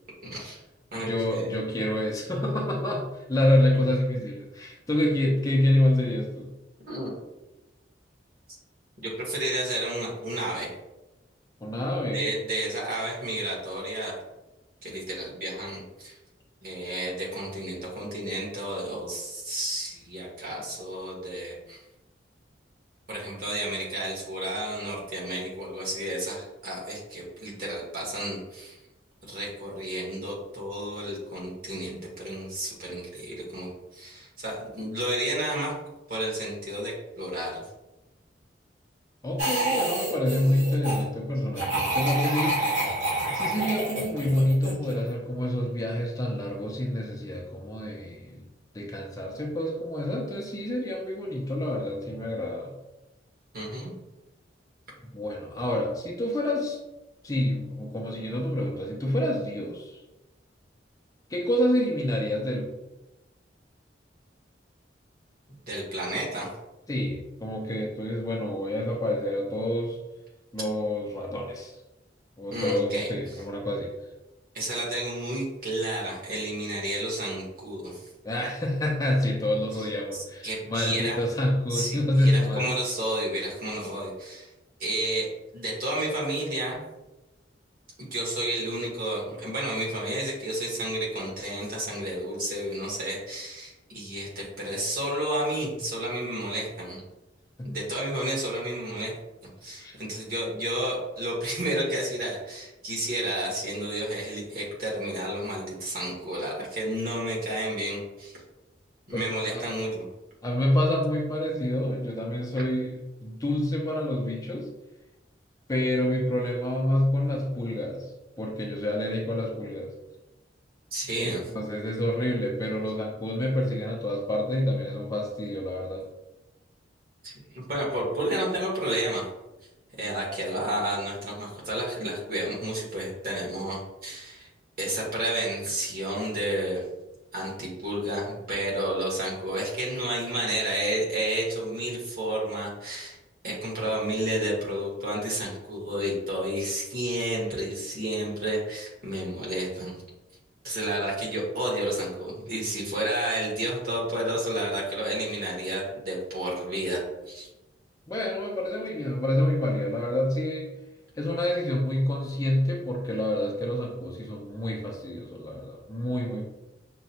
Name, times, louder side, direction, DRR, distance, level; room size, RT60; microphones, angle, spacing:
voice 1, 0.2-0.6 0.9-1.5 6.9-7.1 9.0-10.7 12.1-14.1 14.8-16.2 16.6-21.8 23.1-28.8 29.2-35.7 36.1-37.6 53.5-53.9 65.7-66.5 72.5-73.4 74.5-78.1 80.1-81.2 81.7-84.5 84.8-85.3 85.5-86.8 88.0-97.0 97.6-99.1 99.6-108.4 109.1-110.1 120.9-121.4 127.2-129.2 130.0-134.5 134.8-136.8 137.3-143.2 143.4-150.0 150.6-157.5, right 1 dB, 55° right, -4 dB, 1.4 m, -31 dB
voice 2, 1.0-3.0 3.3-6.5 11.6-12.3 39.2-42.8 43.3-48.5 48.7-52.7 55.1-56.8 57.2-60.0 61.3-62.7 66.9-70.0 70.5-71.7 72.4-73.9 78.2-82.7 97.6-97.8 99.7-100.0 109.1-109.6 110.4-112.9 113.2-114.7 115.7-118.0 118.4-119.9 121.2-126.0 158.1-160.7 161.2-166.4, left 1 dB, 20° left, 0 dB, 0.5 m, -27 dB
sound 1, 39.4-41.0 41.5-45.1, right 1 dB, 75° right, 1.4 m, -28 dB
6.0 x 2.2 x 2.8 m, 1.0 s
head